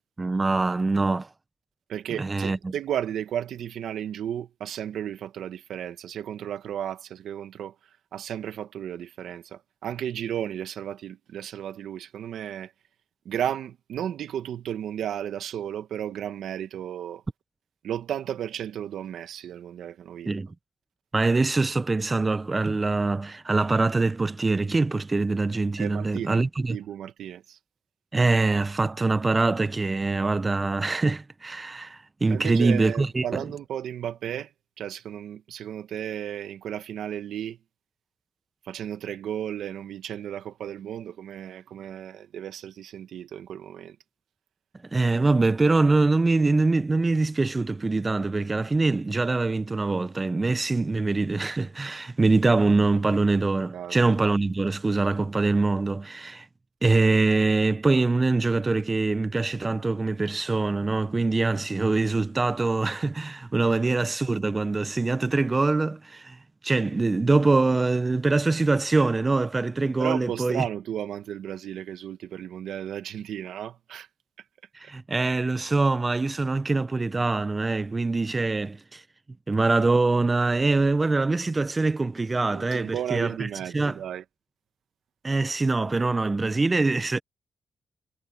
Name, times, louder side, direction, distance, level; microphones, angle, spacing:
voice 1, 0.2-1.3 2.2-2.7 20.3-20.5 21.1-26.8 28.1-33.5 44.9-56.5 56.8-70.7 74.7-79.0 79.5-84.0 85.2-87.2, right 3 dB, 30° right, 0.8 m, -24 dB
voice 2, 1.9-7.7 8.1-12.7 13.2-17.2 17.8-20.4 25.8-27.6 32.3-34.5 34.8-37.6 38.6-44.0 53.7-54.0 63.6-63.7 70.0-74.1 82.5-84.2, right 10 dB, 80° right, 1.5 m, -34 dB
supercardioid pair, 55°, 0 cm